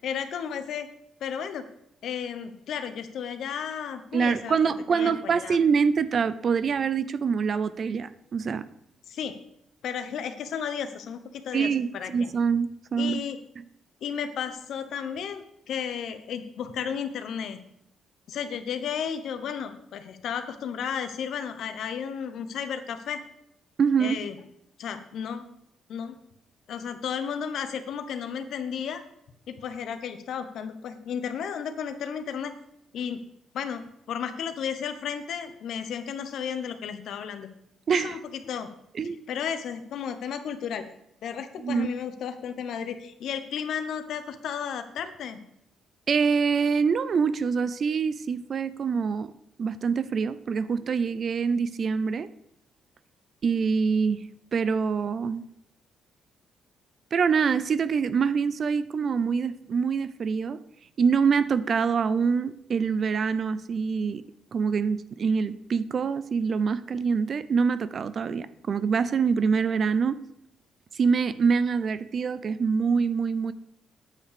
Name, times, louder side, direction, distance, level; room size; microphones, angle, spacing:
voice 1, 0.0-0.9 1.2-1.7 2.0-5.6 9.1-9.4 9.8-12.3 13.0-13.4 14.0-17.6 18.3-23.2 24.0-24.3 24.8-25.4 25.9-26.2 26.7-29.0 29.5-32.5 32.9-33.2 33.5-37.5 37.9-38.7 39.3-40.8 41.2-45.4, left 7 dB, 70° left, 1.0 m, -33 dB
voice 2, 4.1-8.7 11.5-13.2 23.8-24.2 37.9-38.2 38.9-39.3 41.6-41.9 46.1-49.3 49.6-52.3 53.4-55.5 57.1-60.6 61.0-64.2 64.5-70.2 70.9-73.5, right 5 dB, 50° right, 0.6 m, -25 dB
9.4 x 5.6 x 6.7 m
cardioid pair, 90°, 0 cm